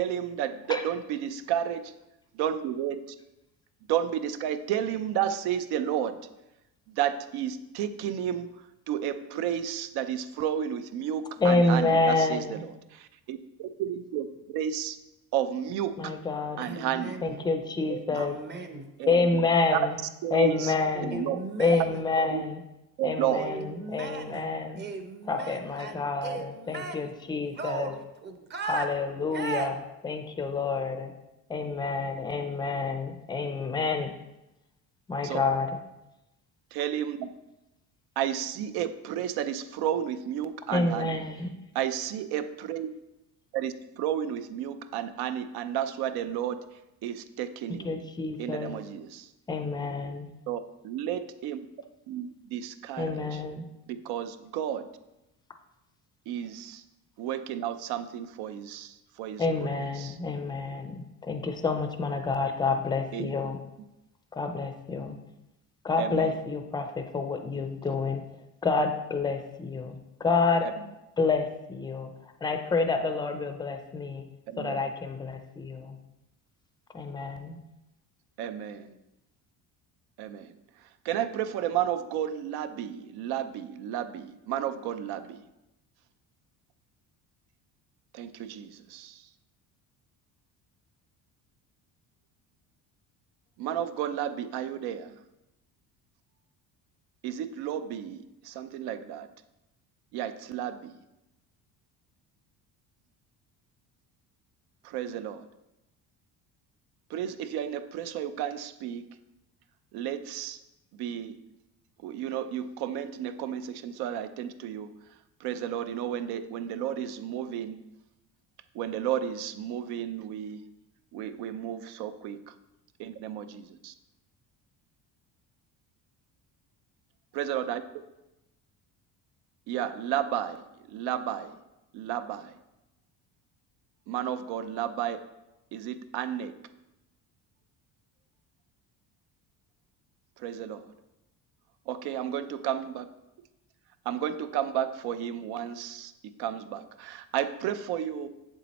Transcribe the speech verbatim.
Tell him that don't be discouraged, don't be late, don't be discouraged. Tell him that says the Lord, that is taking him to a place that is flowing with milk and honey, that says the Lord. It's taking him to a place of milk and honey. Thank you, Jesus. Amen. Amen. Amen. Amen. Amen. Amen. Prophet, my God. Thank you, Jesus. Hallelujah. Thank you, Lord. Amen. Amen. Amen. My so, God. Tell him, I see a place that is flowing with milk and Amen. honey. I see a place that is flowing with milk and honey, and that's where the Lord is taking you. In the name of Jesus. Amen. So let him discourage, Amen. because God is working out something for his for his Amen. Goodness. Amen. Thank you so much, man of God. God bless Amen. you. God bless you. God Amen. bless you, Prophet, for what you're doing. God bless you. God Amen. bless you. And I pray that the Lord will bless me so that I can bless you. Amen. Amen. Amen. Can I pray for the man of God, Labi? Labi, Labi. Man of God, Labi. Thank you, Jesus. Man of God, Labi, are you there? Is it Lobby? Something like that. Yeah, it's Labi. Praise the Lord. Please, if you're in a place where you can't speak, let's be, you know, you comment in the comment section so that I attend to you. Praise the Lord. You know, when the when the Lord is moving, when the Lord is moving, we we we move so quick in the name of Jesus. Praise the Lord. I, yeah, Labai, Labai, Labai. Man of God, Labai, is it Anek? Praise the Lord. Okay, I'm going to come back. I'm going to come back for him once he comes back. I pray for you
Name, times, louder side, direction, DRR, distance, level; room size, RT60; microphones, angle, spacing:
voice 1, 0.0-1.9 2.3-3.0 3.9-6.2 6.9-8.5 8.9-15.0 15.3-16.1 16.6-17.2 17.9-18.2 19.0-19.4 19.7-19.8 20.2-20.7 21.0-21.4 22.1-22.4 23.0-23.5 35.2-35.4 36.7-37.3 38.2-41.2 41.7-42.9 43.5-46.6 47.0-47.9 48.4-49.3 50.5-51.6 52.1-53.4 53.9-54.9 56.3-56.8 57.2-59.5 60.0-60.2 63.1-63.3 66.0-66.3 70.6-70.7 74.5-74.8 78.4-78.9 80.2-80.5 81.0-85.4 88.1-89.2 93.6-95.2 97.2-99.3 100.1-100.9 104.8-105.4 107.1-109.1 109.9-110.6 110.9-111.3 112.0-114.9 115.4-117.8 118.7-120.6 121.1-122.4 123.0-123.9 127.3-127.8 129.7-130.6 130.9-131.6 131.9-132.5 134.1-135.2 135.7-136.5 140.4-140.9 141.9-143.1 144.1-148.3, right 10 dB, 75° right, 11 dB, 0.7 m, -32 dB
voice 2, 11.4-12.6 16.0-16.7 17.2-18.4 19.1-20.0 20.3-21.2 21.6-22.6 23.0-24.8 25.3-27.9 28.7-29.8 30.0-31.1 31.5-34.1 35.1-35.8 40.7-41.6 47.8-48.7 49.5-50.3 53.0-53.6 59.4-63.6 64.3-65.2 65.8-68.2 68.6-70.7 71.2-72.1 72.4-74.2 74.6-76.0 76.9-77.6, left 3 dB, 10° left, 6 dB, 0.5 m, -28 dB
voice 3, 16.6-17.4 18.1-18.9 20.9-22.0 23.3-24.5 24.8-27.1 27.5-28.8 29.3-29.8, right 3 dB, 25° right, 6 dB, 0.8 m, -37 dB
7.6 x 7.3 x 4.1 m, 0.94 s
cardioid pair, 175°, 39 cm